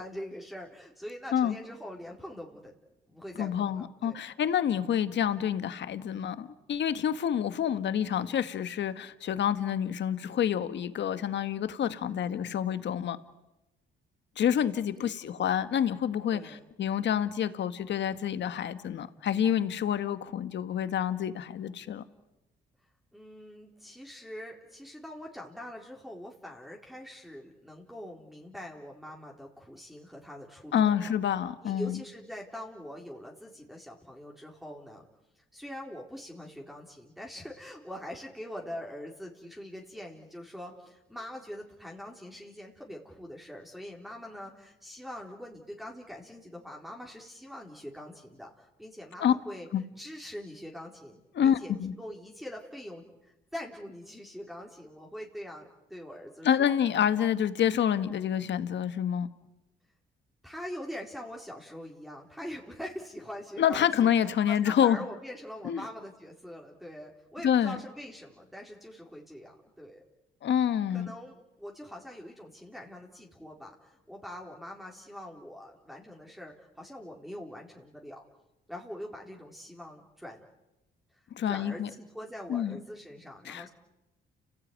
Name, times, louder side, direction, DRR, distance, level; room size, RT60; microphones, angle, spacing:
voice 1, 0.0-2.8 3.1-4.2 4.6-4.7 15.0-15.1 16.3-16.6 23.1-31.1 31.6-35.0 35.4-49.7 50.0-51.7 52.0-56.7 60.4-64.1 64.5-70.0 70.9-78.2 78.7-80.4 81.5-83.7, equal, ahead, -2 dB, 4.2 m, -43 dB
voice 2, 3.4-13.2 14.4-22.0 30.7-32.0 49.2-49.3 49.7-49.8 51.3-51.9 56.4-59.3 63.6-65.0 65.6-65.8 67.4-67.8 70.4-71.1 81.3-81.9 82.5-82.8 83.4-83.7, left 9 dB, 65° left, 11 dB, 1.7 m, -28 dB
30.0 x 17.0 x 9.6 m, 0.96 s
cardioid pair, 90°, 20 cm